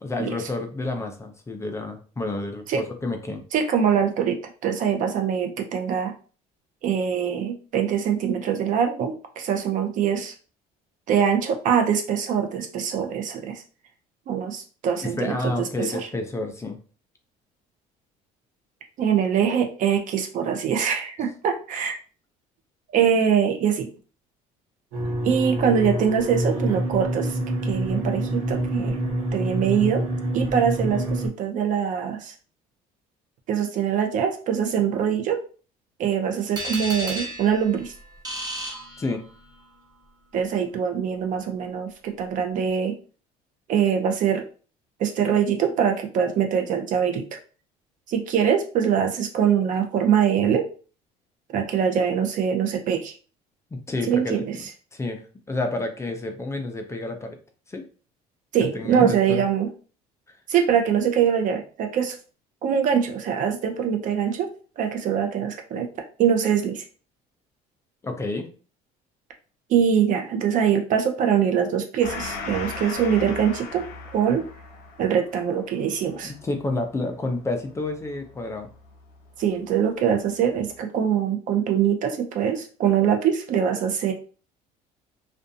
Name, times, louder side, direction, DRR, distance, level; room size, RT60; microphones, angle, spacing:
voice 1, 0.0-3.4 15.0-16.8 39.0-39.2 53.7-54.6 54.9-55.2 55.5-57.4 57.7-57.8 58.7-59.4 68.0-68.5 76.2-78.7, left 2 dB, 15° left, 4 dB, 0.4 m, -29 dB
voice 2, 3.5-6.1 6.8-10.3 11.1-13.6 14.3-16.0 19.0-21.9 22.9-23.9 25.2-29.0 29.3-30.0 30.3-32.3 33.5-35.4 36.0-37.9 40.3-43.0 43.7-44.4 45.0-47.2 48.1-50.7 51.5-53.1 54.1-54.5 58.5-59.7 60.5-62.1 62.6-64.5 64.8-65.9 66.2-66.8 69.7-73.9 74.1-74.4 75.0-76.3 79.4-84.1, right 8 dB, 55° right, 4 dB, 0.6 m, -23 dB
sound 1, 24.9-31.3, right 1 dB, 75° right, 1.1 m, -27 dB
sound 2, 36.6-39.6, right 1 dB, 25° right, 1.0 m, -33 dB
Gong, 72.0-79.0, left 4 dB, 80° left, 0.6 m, -38 dB
2.5 x 2.3 x 2.6 m, 0.38 s
cardioid pair, 105°, 16 cm